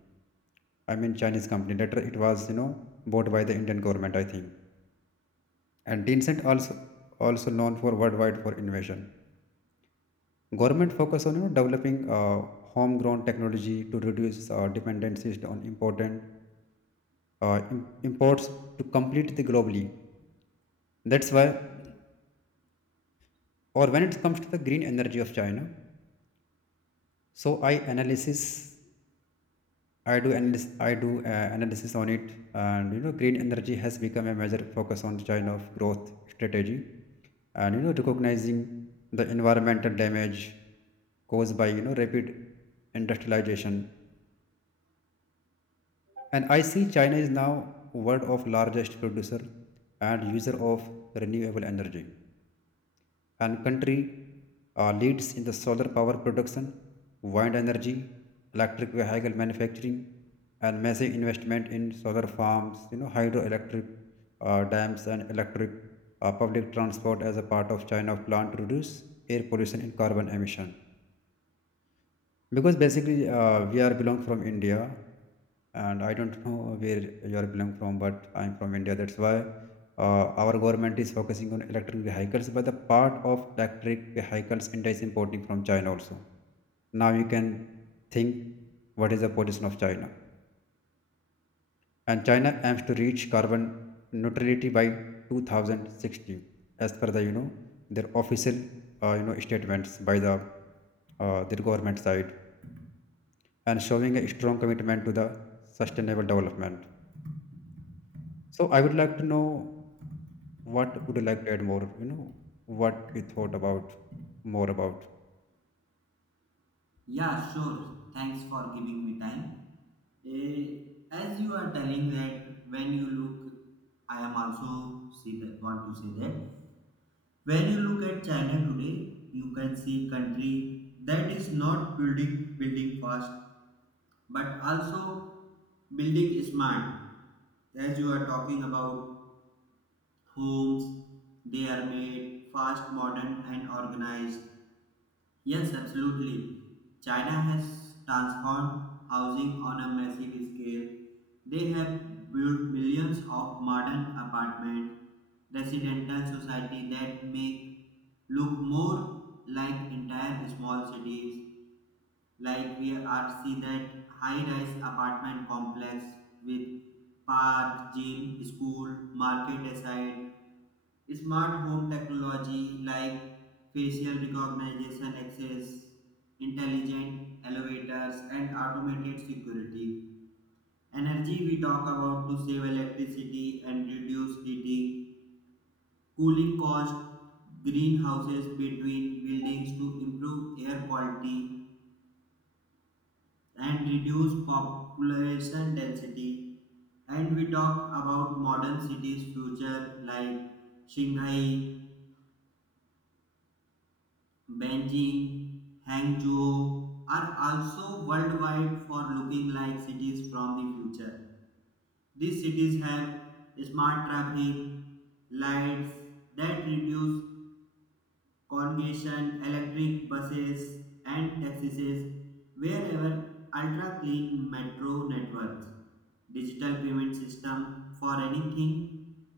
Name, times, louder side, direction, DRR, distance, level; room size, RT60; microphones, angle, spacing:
voice 1, 0.9-2.8 3.1-4.5 5.9-6.7 7.2-9.0 10.5-12.5 12.8-16.2 17.4-18.5 18.9-19.9 21.1-21.8 23.7-25.7 27.4-28.6 30.1-32.2 32.5-36.0 36.4-36.8 37.5-38.7 39.1-40.5 41.3-42.3 42.9-43.8 46.3-47.7 47.9-49.5 50.0-50.8 51.1-52.1 53.4-54.1 54.8-56.7 57.2-58.1 58.5-60.0 60.6-63.8 64.4-65.7 66.2-69.0 69.3-70.7 72.5-75.0 75.7-79.5 80.0-86.2 86.9-87.6 88.1-88.4 89.0-90.1 92.1-93.7 94.1-95.0 95.3-96.4 96.8-97.5 97.9-98.7 99.0-100.4 101.2-102.3 103.7-105.3 105.8-106.8 108.6-109.7 110.7-112.3 112.7-113.8 114.4-114.9, left 5 dB, 40° left, 14 dB, 0.3 m, -27 dB
voice 2, 117.1-117.9 118.1-119.4 120.2-120.8 121.1-123.5 124.1-124.9 125.2-126.4 127.4-129.1 129.3-130.7 131.0-133.3 134.3-135.3 135.9-136.9 137.7-139.1 140.4-140.9 141.4-144.4 145.4-146.5 147.0-150.9 151.4-154.9 155.5-157.6 158.3-159.1 159.5-161.4 162.4-166.0 166.4-166.7 167.3-170.2 171.1-173.2 173.7-175.8 176.4-177.2 177.4-180.0 180.9-185.0 186.2-187.0 187.5-191.5 193.5-196.4 197.1-200.4 200.9-201.6 204.5-205.3 205.9-206.8 207.1-211.2 212.1-213.2 213.6-214.7 215.3-215.9 216.3-217.2 218.5-220.7 221.0-222.1 222.6-223.3 223.5-225.6 226.3-227.7 228.0-228.8, right 1 dB, 70° right, 1 dB, 1.5 m, -31 dB
7.7 x 5.2 x 6.0 m, 1.2 s
head